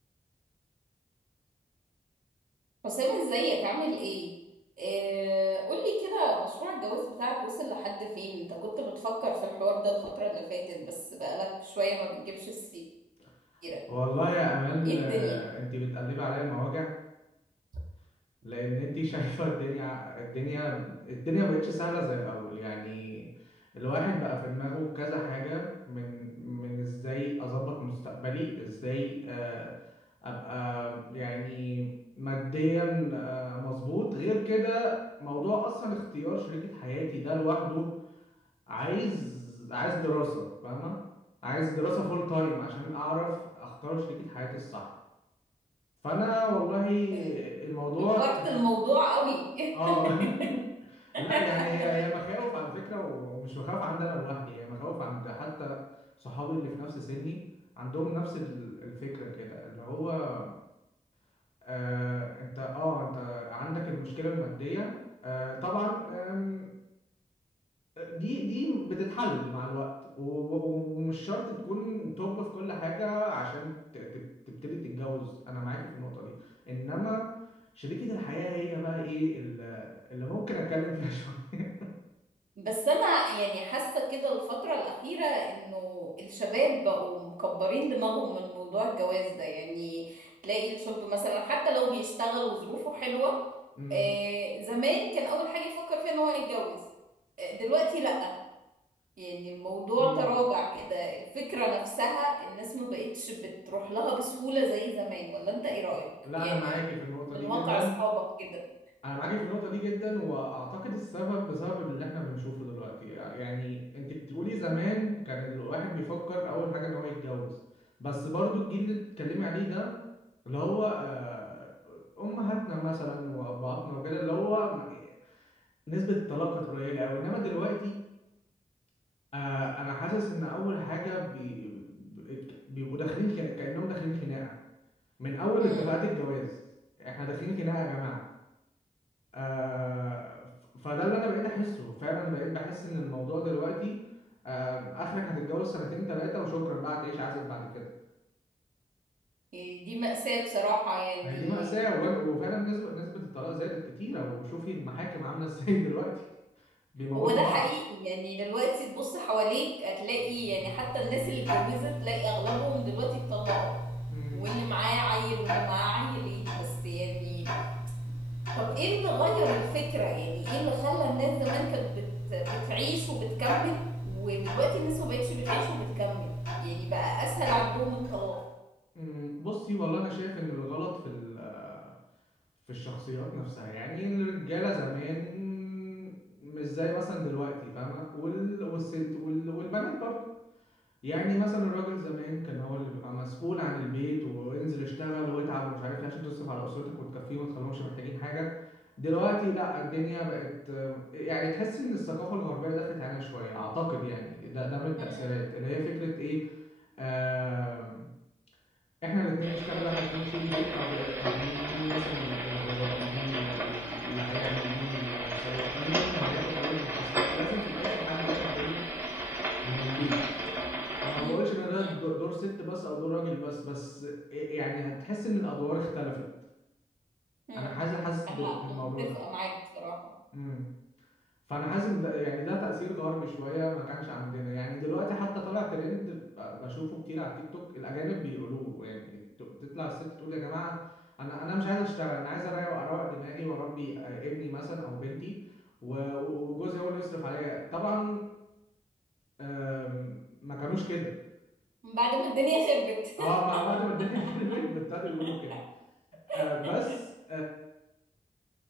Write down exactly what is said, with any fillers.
أسامة ازيك عامل ايه؟ آه قولي كده، مشروع الجواز بتاعك وصل لحد فين؟ انت كنت بتفكر في الحوار ده الفترة اللي فاتت، بس بقالك شوية ما بتجيبش السيرة. والله يا ايه امال، الدنيا؟ آه، انت بتقلبي عليا المواجع. لان انت شايفه الدنيا الدنيا الدنيا مبقتش سهله زي الاول يعني. الواحد بقى في دماغه كذا حاجه من من ازاي اظبط مستقبلي، ازاي آه، ابقى يعني ماديا آه، مظبوط. غير كده موضوع اصلا اختيار شريكة حياتي ده لوحده عايز عايز دراسة، فاهمة؟ عايز دراسة فول تايم عشان اعرف اختار شريكة حياتي الصح. فانا والله الموضوع كبرت ه- الموضوع قوي. اه لا يعني هي هي مخاوف على فكرة، و- ومش مخاوف عندي انا لوحدي، هي مخاوف عند حتى صحابي اللي في نفس سني. عندهم نفس ال- الفكرة كده، اللي هو آه انت اه انت عندك المشكلة المادية. آه طبعا. آم، دي دي بتتحل مع الوقت، و- و- ومش شرط تكون توب في كل حاجة عشان ت- ت- تبتدي تتجوز. انا معاكي في النقطة دي. انما شريكة الحياة هي بقى ايه ال- اللي ممكن اتكلم فيها شوية. بس انا يعني حاسة كده الفترة الأخيرة انه الشباب بقوا مكبرين دماغهم من موضوع الجواز ده، يعني تلاقي الشاب مثلا حتى لو بيشتغل وظروفه حلوة. امم آه زمان كان اول حاجه يفكر فيها ان هو يتجوز. آه دلوقتي لا، يعني الموضوع امم تراجع كده، الفكره نفسها الناس ما بقتش بتروح لها بسهوله زي زمان، ولا انت ايه رايك لا انا يعني؟ معاكي في النقطة دي من واقع جدا. اصحابك كده. انا معاكي في النقطة دي جدا، واعتقد السبب بسبب اللي احنا بنشوفه دلوقتي. يعني انت بتقولي زمان كان الواحد بيفكر اول حاجة ان هو يتجوز، بس برضو الجيل اللي بتتكلمي عليه ده اللي هو آه، امهاتنا مثلا وابهاتنا وكده، اللي هو م- نسبة الطلاق كانت قليلة قوي. انما دلوقتي آه، انا حاسس ان اول حاجة بي ب- بيبقوا داخلين خنا... كأنهم داخلين خناقة من اول امم اتفاقات الجواز. احنا داخلين خناقة يا جماعة. آه، ف- فده اللي انا بقيت احسه فعلا. بقيت بحس ان الموضوع دلوقتي آه، اخرك هتتجوز سنتين ثلاثة وشكرا بقى، هتعيش عزب بعد كده. دي مأساة بصراحه ما هي دي يعني. مأساة، وأنا- وفعلا نسبة نسبة الطلاق زادت كتيرة، وشوفي المحاكم عاملة ازاي دلوقتي. هو بيموتوا ده بعض. حقيقي، يعني دلوقتي تبص حواليك هتلاقي يعني حتى الناس اللي اتجوزت تلاقي اغلبهم دلوقتي اتطلقوا، مم. واللي معاه عيل واللي معاه عيلين بس يعني. طب ايه اللي غير الفكرة؟ يعني ايه اللي خلى الناس زمان كانت بت... بتعيش وبتكمل، ودلوقتي الناس ما بقتش بتعيش وبتكمل، يعني بقى اسهل عندهم الطلاق؟ مم. بصي والله انا شايف ان الغلط في ال في الشخصيات نفسها. يعني الرجالة زمان مش زي مثلا دلوقتي، فاهمة؟ وال... والست وال... والبنات برضو. يعني مثلا الراجل زمان كان هو اللي بيبقى مسؤول عن البيت، وينزل يشتغل ويتعب ومش عارف ايه عشان تصرف على اسرتك وتكفيهم وما تخليهمش محتاجين حاجة. دلوقتي لا، الدنيا بقت يعني تحس ان الثقافة الغربية دخلت علينا شوية. اعتقد يعني ده ده من مم. التأثيرات اللي هي فكرة ايه. آه احنا الاتنين نشتغل، احنا الاتنين نشيل البيت. طب طب مين مين مثلا ال- الغراب، مين ال- اللي هيعمل، مين اللي هيسوق، مين اللي هياخد باله؟ من اصل لازم في الاخر حد ياخد باله من البيت. انا ما بقولش ان ده مم. د- دور ست بس او دور راجل بس، بس يعني هتحس ان الادوار اختلفت. انا مم. حاسس حاسس انا بال- بالموضوع ده. متفقة معاك بصراحة. امم فانا حاسس ان ده يعني ده تأثير غربي شوية ما كانش عندنا. يعني دلوقتي حتى طالع ترند ب- بشوفه كتير على التيك توك، الاجانب بيقولوه. يعني ت- تطلع الست تقول يا جماعة، انا انا مش عايز اشتغل، انا عايز اروق اروق دماغي واربي آه، ابني مثلا او بنتي، و- و- وجوزي هو اللي يصرف عليا. طبعا آم، ما كانوش كده. بعد ما الدنيا خربت. اه ما بعد ما الدنيا خربت ابتدوا يقولوا كده. آه بس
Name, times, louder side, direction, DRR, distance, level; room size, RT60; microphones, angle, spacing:
voice 1, 2.8-4.3 4.8-12.8 13.6-13.8 14.8-15.4 47.1-47.3 47.6-47.7 48.0-49.9 51.1-51.9 82.6-93.4 93.9-96.8 97.4-98.3 99.2-106.1 106.4-106.8 107.3-108.1 108.4-108.6 135.6-135.9 149.5-151.8 157.1-163.7 164.3-167.5 168.6-176.3 176.6-178.4 205.0-205.3 221.2-221.3 221.8-222.0 227.5-227.8 228.3-230.0 251.8-253.3 255.2-255.3 256.3-256.7, right 2 dB, 80° right, -2 dB, 0.5 m, -31 dB
voice 2, 13.9-16.9 18.4-29.7 30.2-37.9 38.7-40.9 41.4-44.9 46.0-48.6 49.7-50.6 50.9-55.8 56.2-57.4 57.8-60.5 61.6-65.0 65.2-66.7 68.0-69.9 70.2-77.3 77.8-81.9 93.8-94.1 100.0-100.3 106.2-107.9 109.0-117.5 118.0-120.0 120.5-125.0 125.9-128.0 129.3-134.5 135.2-136.5 137.0-138.2 139.3-140.5 140.8-144.0 144.4-147.9 151.2-156.2 156.9-157.6 164.1-164.5 179.0-181.9 182.7-186.1 186.4-190.2 191.0-206.5 207.0-208.1 209.0-218.9 219.6-220.2 221.0-226.3 227.5-229.2 230.3-230.7 231.5-240.8 241.2-245.4 245.8-248.2 249.4-251.1 253.2-255.6 256.3-256.9 257.3-257.4, equal, 45° left, -3 dB, 0.6 m, -33 dB
Tick-tock, 160.2-178.5, right 1 dB, 85° left, 0.8 m, -35 dB
sound 1, 209.4-221.2, right 1 dB, 15° right, 0.4 m, -34 dB
2.6 x 2.4 x 2.6 m, 0.92 s
wide cardioid pair, 60°, 14 cm